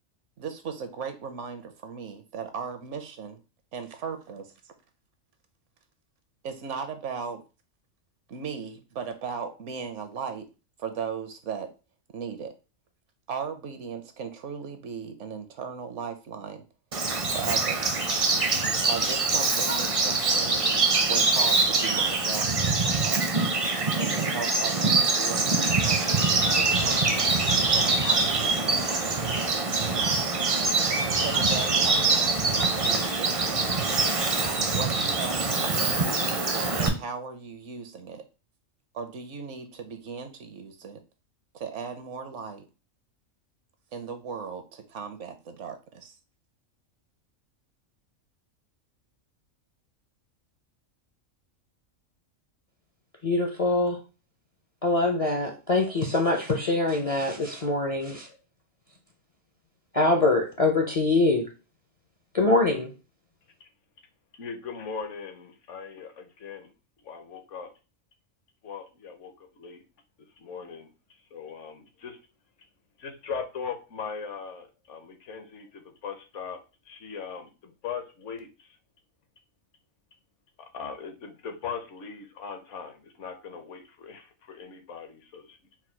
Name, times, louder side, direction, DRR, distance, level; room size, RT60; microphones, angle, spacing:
voice 1, 0.4-3.4 3.7-4.7 6.4-7.4 8.3-10.5 10.8-11.7 12.1-12.5 13.3-16.6 17.3-18.0 18.9-20.7 21.0-23.3 24.0-27.2 27.7-29.2 29.6-30.1 31.1-33.7 34.7-36.2 36.8-38.2 38.9-41.0 41.5-42.7 43.9-46.2, right 6 dB, 70° right, 8 dB, 1.0 m, -37 dB
Bird vocalization bird call bird song, 16.9-36.9, right 3 dB, 35° right, 0.5 m, -24 dB
voice 2, 53.2-54.0 54.8-58.3 59.9-61.5 62.3-62.9, left 2 dB, 40° left, 1 dB, 0.5 m, -24 dB
voice 3, 64.4-66.7 67.0-67.7 68.6-69.8 70.2-70.9 71.2-72.2 73.0-76.6 76.9-78.8 80.6-85.6, left 6 dB, 65° left, 6 dB, 1.1 m, -39 dB
4.6 x 2.3 x 4.4 m, 0.31 s
omnidirectional pair, 1.4 m